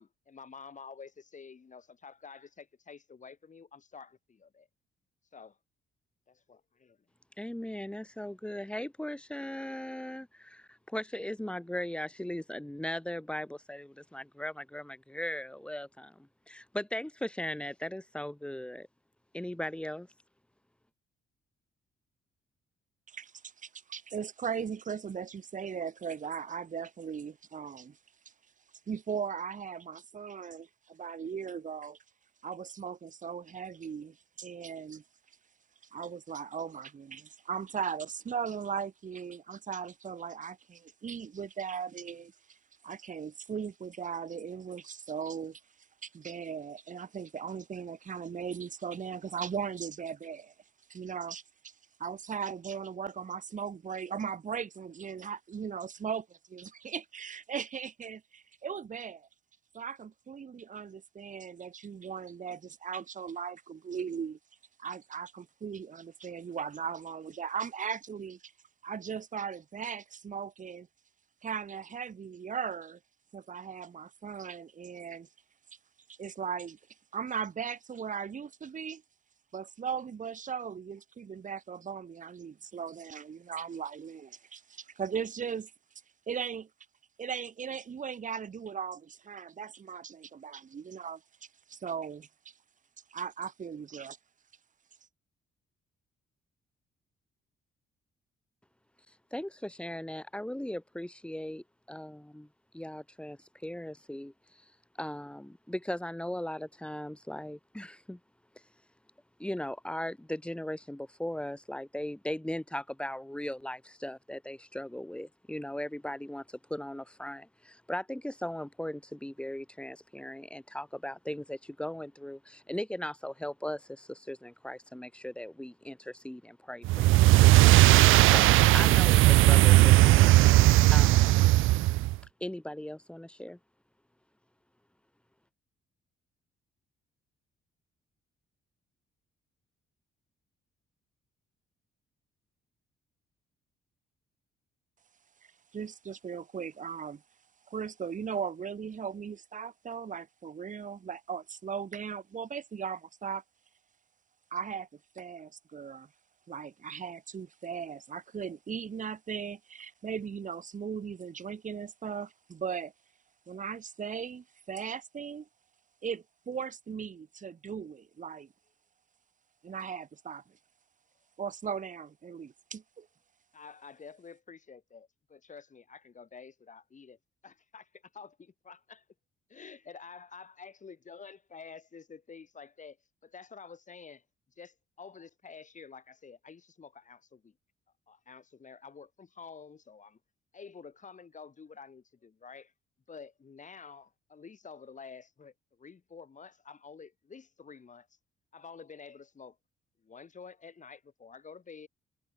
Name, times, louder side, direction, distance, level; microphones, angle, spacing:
voice 1, 0.0-4.7 5.3-5.6 6.3-7.0 173.5-177.2 177.4-179.0 179.5-183.0 183.2-184.2 184.6-187.6 188.1-190.2 190.5-192.7 193.1-198.1 198.5-199.6 200.0-201.9, left 5 dB, 40° left, 7.5 m, -49 dB
voice 2, 7.4-18.9 19.3-20.1 99.3-102.5 102.7-104.3 105.0-108.2 109.4-127.4 128.3-130.4 130.9-131.5 132.4-133.6, left 1 dB, 5° left, 7.2 m, -38 dB
voice 3, 23.1-28.0 28.9-32.0 32.4-35.0 35.9-42.6 42.8-45.6 46.0-50.5 50.9-51.7 52.0-59.3 59.7-64.4 64.8-68.5 68.8-70.9 71.4-73.0 73.3-75.3 76.1-76.8 77.1-79.0 79.5-85.7 86.3-86.7 87.2-91.2 91.7-92.5 93.1-94.2 145.7-147.2 147.7-153.4 154.5-154.9 155.1-156.1 156.5-162.9 163.5-165.5 166.0-168.5 169.6-170.4 171.4-173.1, right 7 dB, 40° right, 1.4 m, -38 dB
sound 1, 126.8-132.2, right 17 dB, 90° right, 0.7 m, -18 dB
cardioid pair, 90°, 20 cm